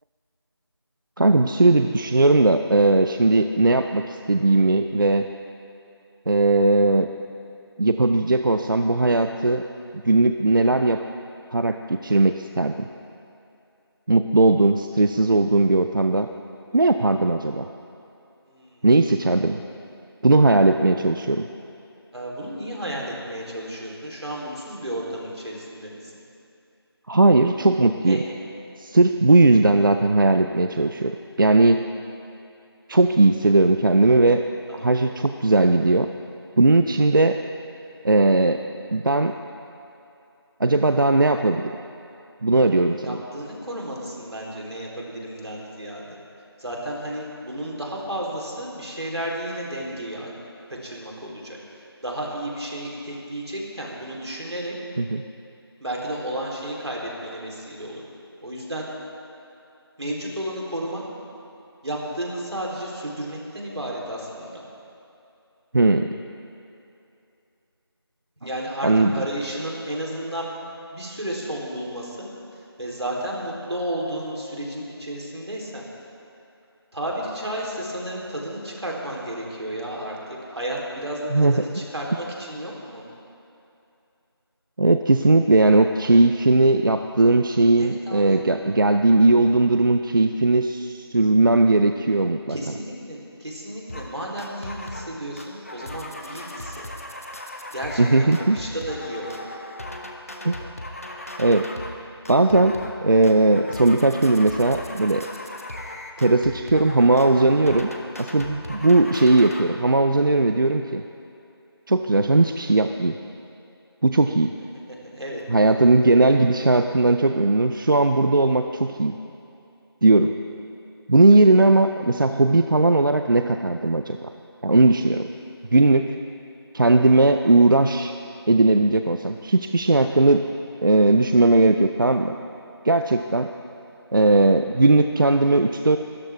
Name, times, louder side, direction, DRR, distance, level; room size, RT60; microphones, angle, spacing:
voice 1, 1.2-5.3 6.3-7.1 7.8-9.6 10.0-11.0 11.5-12.9 14.1-16.3 16.7-17.7 18.8-19.6 20.2-21.5 27.1-28.2 28.8-31.8 32.9-34.5 34.7-36.1 36.6-37.4 38.0-38.6 38.9-39.4 40.6-41.7 42.4-43.2 55.0-55.2 65.7-66.2 68.8-69.1 81.3-81.7 84.8-92.4 98.0-98.6 100.4-100.7 101.4-101.7 102.3-105.3 106.2-111.0 111.9-113.2 114.0-114.5 115.5-119.2 120.0-120.3 121.1-124.3 124.6-125.3 125.7-126.1 126.7-128.1 128.5-130.5 130.8-132.4 132.8-133.5 134.1-136.0, right 2 dB, 55° right, 7 dB, 0.4 m, -18 dB
voice 2, 18.5-18.9 22.1-26.1 28.1-28.4 34.7-34.9 43.0-46.0 46.6-50.3 50.8-51.6 52.0-54.7 55.8-58.0 58.4-58.9 60.0-61.0 61.8-64.6 68.4-70.6 70.9-72.3 72.8-75.8 76.9-80.2 80.5-83.0 87.8-88.4 92.5-96.8 97.7-99.4 114.9-115.4, right 1 dB, 85° right, -2 dB, 3.5 m, -32 dB
Dog Melody (funny loop), 93.9-94.1 94.4-95.1 95.4-102.0 102.3-103.0 103.2-109.6, left 1 dB, 35° left, 0.9 m, -37 dB
20.0 x 13.5 x 3.5 m, 2.7 s
figure-of-eight pair, 175°, 14 cm